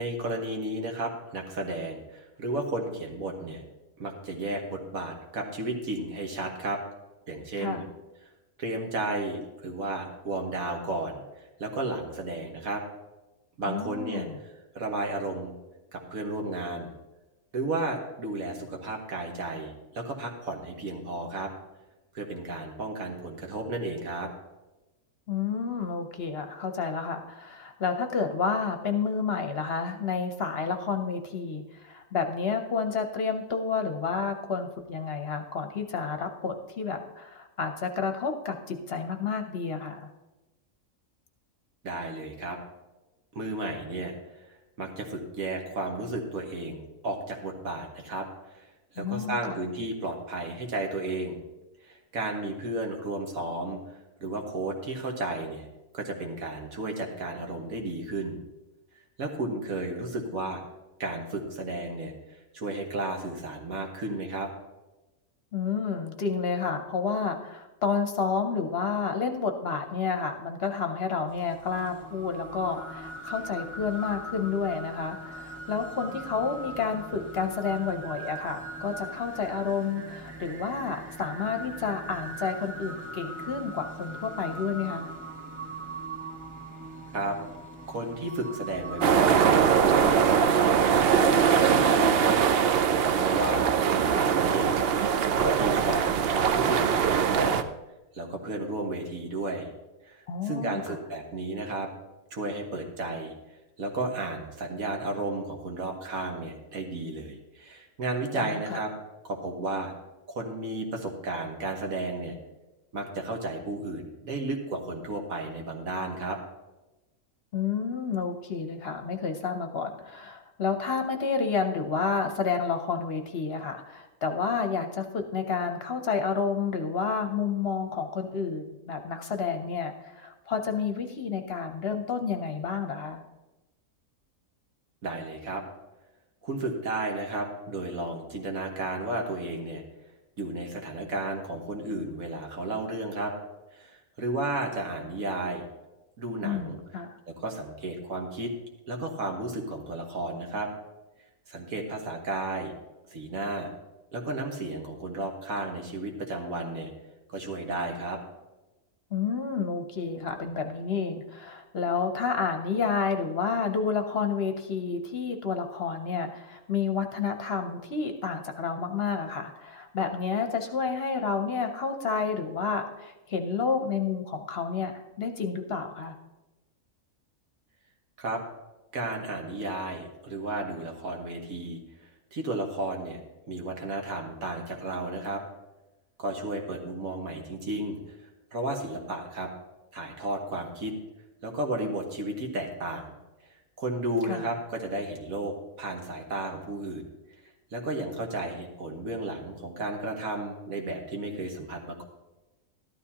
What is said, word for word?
ในกรณีนี้นะครับนักแสดงหรือว่าคนเขียนบทเนี่ยมักจะแยกบทบาทกับชีวิตจริงให้ชัดครับอย่างเช่นค่ะเตรียมใจหรือว่าวอร์มดาวน์ก่อนแล้วก็หลังแสดงนะครับบางอ๋อคนเนี่ยระบายอารมณ์กับเพื่อนร่วมงานหรือว่าดูแลสุขภาพกายใจแล้วก็พักผ่อนให้เพียงพอครับเพื่อเป็นการป้องกันผลกระทบนั่นเองครับ อืมโอเคค่ะเข้าใจแล้วค่ะแล้วถ้าเกิดว่าเป็นมือใหม่ล่ะคะในสายละครเวทีแบบเนี้ยควรจะเตรียมตัวหรือว่าควรฝึกยังไงคะก่อนที่จะรับบทที่แบบอาจจะกระทบกับจิตใจมากๆดีอะค่ะได้เลยครับมือใหม่เนี่ยมักจะฝึกแยกความรู้สึกตัวเองออกจากบทบาทนะครับแล้วก็อืมสร้างค่ะพื้นที่ปลอดภัยให้ใจตัวเองการมีเพื่อนร่วมซ้อมหรือว่าโค้ชที่เข้าใจเนี่ยก็จะเป็นการช่วยจัดการอารมณ์ได้ดีขึ้นแล้วคุณเคยรู้สึกว่าการฝึกแสดงเนี่ยช่วยให้กล้าสื่อสารมากขึ้นไหมครับ อืมจริงเลยค่ะเพราะว่าตอนซ้อมหรือว่าเล่นบทบาทเนี่ยค่ะมันก็ทำให้เราเนี่ยกล้าพูดแล้วก็เข้าใจเพื่อนมากขึ้นด้วยนะคะแล้วคนที่เขามีการฝึกการแสดงบ่อยๆอะค่ะก็จะเข้าใจอารมณ์หรือว่าสามารถที่จะอ่านใจคนอื่นเก่งขึ้นกว่าคนทั่วไปด้วยไหมคะครับคนที่ฝึกแสดงบ่อยๆเนี่ยจะมีความเชี่ยวชาญในการสื่อสารเพราะว่าเขาเห็นวิธีระบายความรู้สึกของตัวเองแล้วก็เพื่อนร่วมเวทีด้วยอ๋อซึ่งการฝึค่ะ กแบบนี้นะครับช่วยให้เปิดใจแล้วก็อ่านสัญญาณอารมณ์ของคนรอบข้างเนี่ยได้ดีเลยงานวิจัยนะครับก็พบว่าคนมีประสบการณ์การแสดงเนี่ยมักจะเข้าใจผู้อื่นได้ลึกกว่าคนทั่วไปในบางด้านครับ อืมโอเคเลยค่ะไม่เคยทราบมาก่อนแล้วถ้าไม่ได้เรียนหรือว่าแสดงละครเวทีอะค่ะแต่ว่าอยากจะฝึกในการเข้าใจอารมณ์หรือว่ามุมมองของคนอื่นแบบนักแสดงเนี่ยพอจะมีวิธีในการเริ่มต้นยังไงบ้างเหรอคะได้เลยครับคุณฝึกได้นะครับโดยลองจินตนาการว่าตัวเองเนี่ยอยู่ในสถานการณ์ของคนอื่นเวลาเขาเล่าเรื่องครับหรือว่าจะอ่านนิยายดูหนังอืมค่ะแล้วก็สังเกตความคิดแล้วก็ความรู้สึกของตัวละครนะครับสังเกตภาษากายสีหน้าแล้วก็น้ำเสียงของคนรอบข้างในชีวิตประจำวันเนี่ยก็ช่วยได้ครับ อืมโอเคค่ะเป็นแบบนี้นี่เองแล้วถ้าอ่านนิยายหรือว่าดูละครเวทีที่ตัวละครเนี่ยมีวัฒนธรรมที่ต่างจากเรามากๆอะค่ะแบบเนี้ยจะช่วยให้เราเนี่ยเข้าใจหรือว่าเห็นโลกในมุมของเขาเนี่ยได้จริงหรือเปล่าคะครับการอ่านนิยายหรือว่าดูละครเวทีที่ตัวละครเนี่ยมีวัฒนธรรมต่างจากเรานะครับก็ช่วยเปิดมุมมองใหม่จริงๆเพราะว่าศิลปะครับถ่ายทอดความคิดแล้วก็บริบทชีวิตที่แตกต่างคนดูนะครับค่ะ ก็จะได้เห็นโลกผ่านสายตาของผู้อื่นแล้วก็ยังเข้าใจเหตุผลเบื้องหลังของการกระทำในแบบที่ไม่เคยสัมผัสมาก่อน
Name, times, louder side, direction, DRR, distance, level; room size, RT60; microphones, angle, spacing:
voice 1, 0.0-3.6 4.0-6.8 7.3-7.8 8.6-12.8 13.6-14.3 14.8-15.5 15.9-16.9 17.5-21.5 22.1-24.3 41.8-42.6 43.3-44.2 44.8-48.3 48.5-48.7 48.9-51.4 51.9-55.7 55.9-58.4 59.2-60.6 61.0-62.1 62.5-64.5 87.1-87.4 87.9-89.6 90.0-92.4 93.2-97.7 98.1-99.7 100.1-101.9 102.3-103.4 103.8-108.9 109.2-109.9 110.3-112.4 112.9-116.4 135.0-135.6 136.4-139.8 140.4-143.3 143.7-145.6 146.2-146.8 147.3-148.5 148.9-150.7 151.5-152.7 153.1-153.7 154.1-156.9 157.3-158.2 178.2-178.4 178.9-181.8 182.3-183.2 183.5-185.4 186.2-188.2 188.5-189.5 189.9-190.9 191.4-193.2 193.8-197.0 197.7-202.0, right 2 dB, 80° right, 2 dB, 1.9 m, -33 dB
voice 2, 13.6-14.4 25.3-40.1 49.0-49.6 65.5-85.1 100.3-101.0 108.3-108.8 117.5-133.2 146.4-147.2 159.1-176.1 194.3-194.4, left 5 dB, 55° left, 6 dB, 0.9 m, -30 dB
sound 1, 71.3-90.4, right 2 dB, 5° right, 2.1 m, -41 dB
sound 2, 89.0-97.6, right 7 dB, 60° right, 0.6 m, -22 dB
13.0 x 12.0 x 2.9 m, 1.0 s
omnidirectional pair, 1.4 m